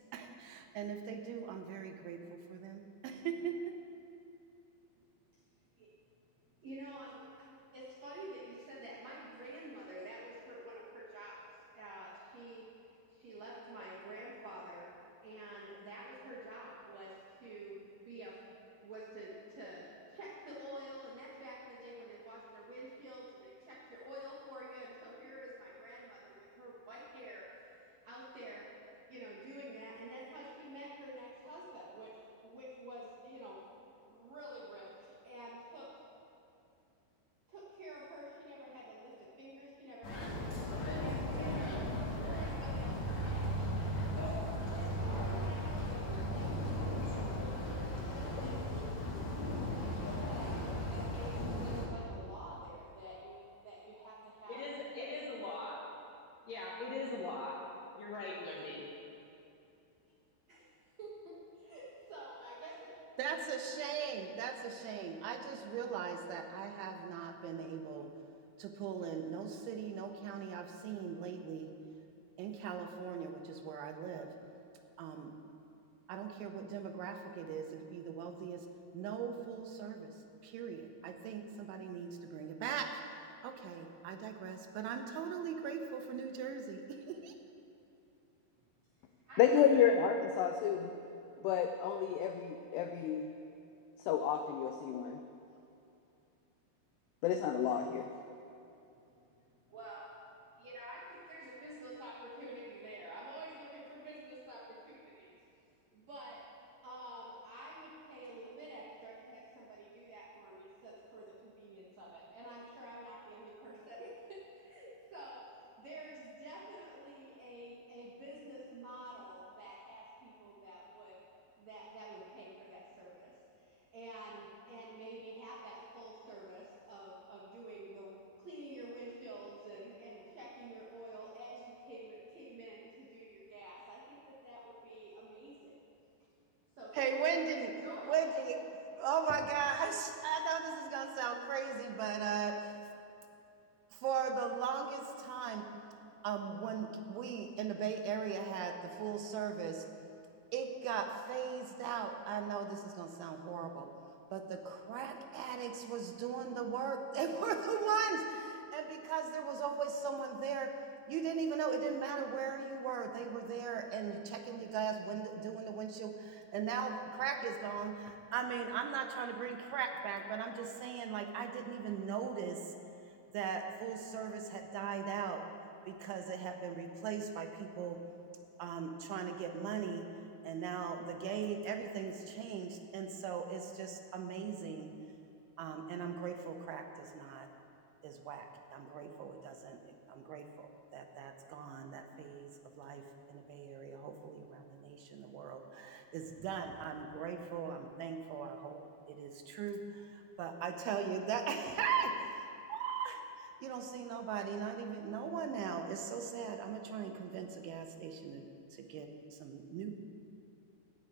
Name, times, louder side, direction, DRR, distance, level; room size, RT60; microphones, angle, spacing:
voice 1, 0.1-3.8 63.2-68.1 68.6-71.7 72.4-74.3 75.0-75.3 76.1-78.7 78.9-83.0 83.4-87.3 136.9-137.7 138.0-138.6 139.0-142.9 143.9-145.7 146.2-149.9 150.5-153.9 154.3-160.7 161.1-172.7 173.3-175.4 175.9-178.0 178.6-180.1 180.4-184.9 185.6-187.5 188.0-189.8 190.1-198.8 199.1-208.4 208.7-210.0, right 7 dB, 85° right, 6 dB, 3.1 m, -39 dB
voice 2, 6.6-11.4 11.7-14.8 15.2-18.5 18.8-33.6 34.1-35.9 37.5-41.7 42.2-44.4 44.7-50.5 50.9-54.7 54.9-55.3 60.5-63.0 89.2-89.8 98.9-99.0 99.5-100.3 100.5-105.3 105.9-106.5 106.8-115.4 115.8-121.2 121.6-135.7 136.7-137.4 137.8-138.4, right 1 dB, 65° right, -8 dB, 1.8 m, -50 dB
sound 1, 40.0-51.9, equal, 50° left, 2.3 m, -36 dB
voice 3, 54.5-55.8 56.5-57.5 58.0-58.8, left 2 dB, 70° left, -4 dB, 2.1 m, -41 dB
voice 4, 89.4-90.9 91.4-93.3 94.1-95.2 97.2-98.1, left 8 dB, 90° left, 6 dB, 2.3 m, -30 dB
11.5 x 5.5 x 8.6 m, 2.7 s
omnidirectional pair, 5.4 m